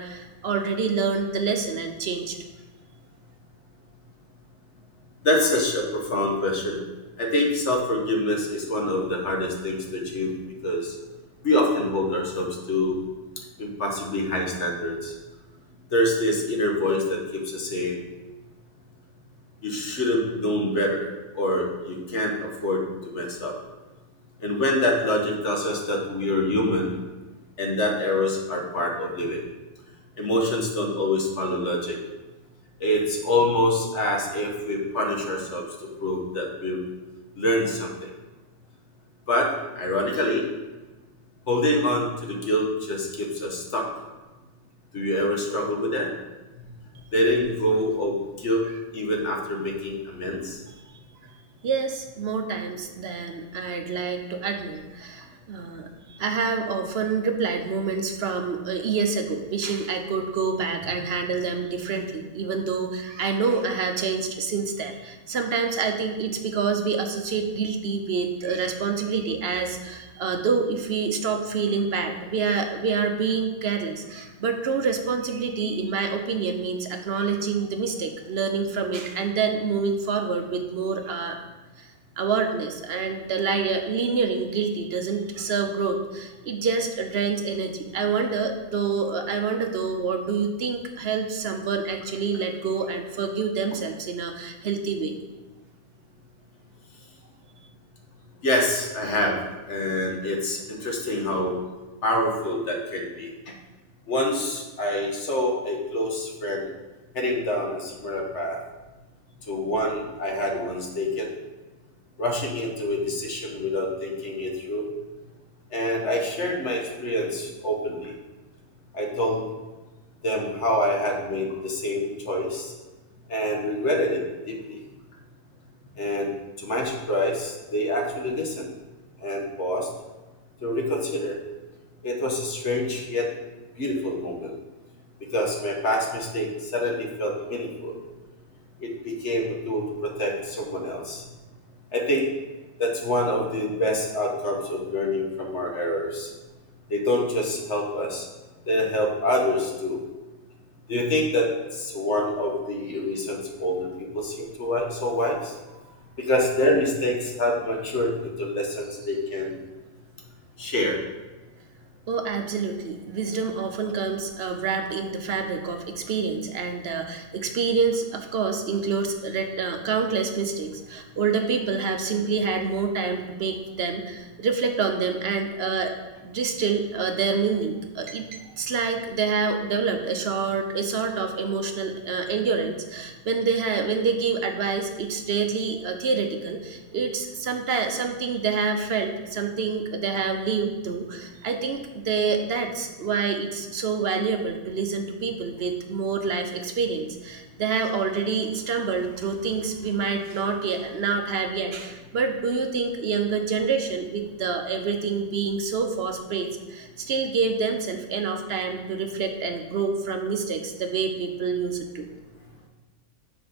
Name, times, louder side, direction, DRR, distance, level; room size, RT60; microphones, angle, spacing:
voice 1, 0.0-2.4 51.6-81.4 81.8-81.9 82.2-95.1 162.1-175.9 176.2-178.3 178.6-212.1, right 5 dB, 55° right, 5 dB, 0.9 m, -27 dB
voice 2, 5.2-6.8 7.2-10.3 10.6-10.9 11.4-13.0 13.6-15.1 15.9-18.0 19.6-21.1 21.3-22.8 23.1-23.5 24.4-27.0 27.6-29.4 30.2-31.9 32.8-35.6 36.0-36.8 37.4-38.1 39.3-39.5 39.8-40.4 41.5-43.9 44.9-46.1 47.1-48.6 48.9-50.6 98.4-99.4 99.7-101.6 102.0-103.3 104.1-106.7 107.1-108.6 109.5-111.3 112.2-114.8 115.7-118.1 118.9-119.4 120.2-122.7 123.3-124.2 124.5-124.8 126.0-126.3 126.6-128.7 129.2-129.9 130.6-131.4 132.0-133.3 133.8-134.5 135.3-137.9 138.8-141.2 141.9-142.2 142.8-146.3 146.9-148.2 148.7-150.0 150.9-153.9 154.1-155.5 156.2-159.6 160.6-161.0, left 1 dB, 60° left, 0 dB, 1.4 m, -26 dB
7.0 x 4.8 x 5.1 m, 1.1 s
omnidirectional pair, 1.4 m